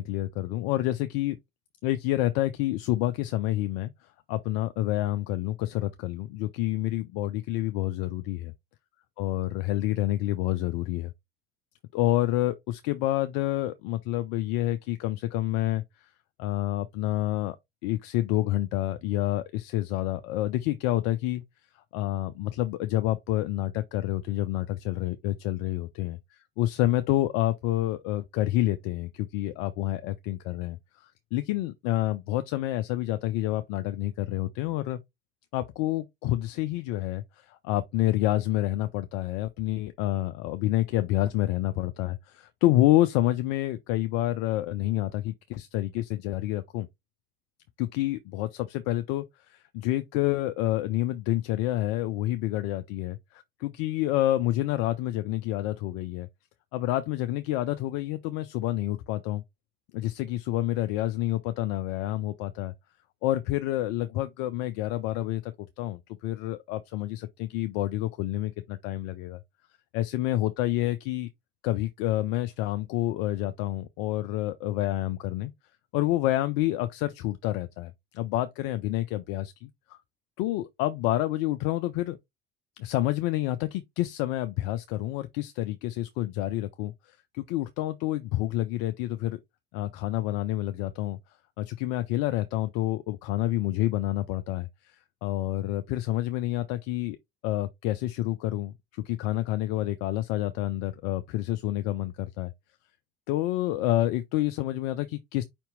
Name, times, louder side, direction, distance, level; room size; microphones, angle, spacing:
voice 1, 0.0-1.4 1.8-8.5 9.2-11.1 11.9-16.1 16.4-17.6 17.8-21.4 21.9-26.2 26.6-35.0 35.5-46.9 47.8-56.3 56.7-59.4 59.9-62.7 63.2-69.4 69.9-71.3 71.6-75.5 75.9-80.0 80.4-82.2 82.8-89.4 89.7-91.2 91.6-97.2 97.4-102.5 103.3-105.4, left 15 dB, 65° left, 0.6 m, -28 dB
5.1 x 2.8 x 3.3 m
hypercardioid pair, 65°, 29 cm